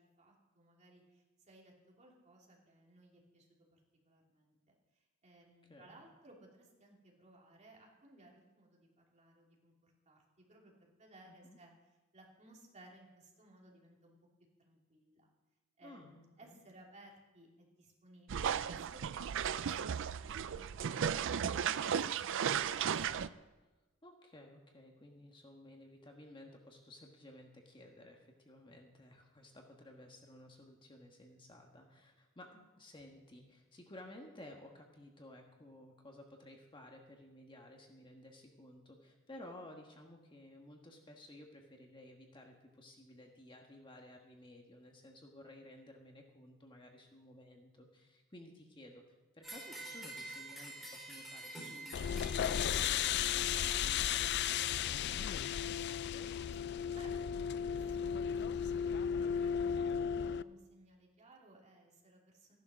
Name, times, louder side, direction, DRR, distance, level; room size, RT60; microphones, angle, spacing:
voice 1, 0.0-11.7 12.1-14.2 14.6-15.3 15.8-20.0 20.3-23.4 56.9-62.6, right 1 dB, 35° right, -1 dB, 2.9 m, -61 dB
voice 2, 5.6-6.0 11.3-11.6 15.8-16.6 24.0-56.3, left 1 dB, 25° left, 2 dB, 1.4 m, -55 dB
sound 1, 18.3-23.3, right 8 dB, 60° right, 0.4 m, -35 dB
sound 2, 49.4-54.7, right 2 dB, ahead, 4.5 m, -48 dB
sound 3, 51.9-60.4, left 8 dB, 50° left, 0.4 m, -35 dB
14.5 x 10.5 x 6.2 m, 1.1 s
head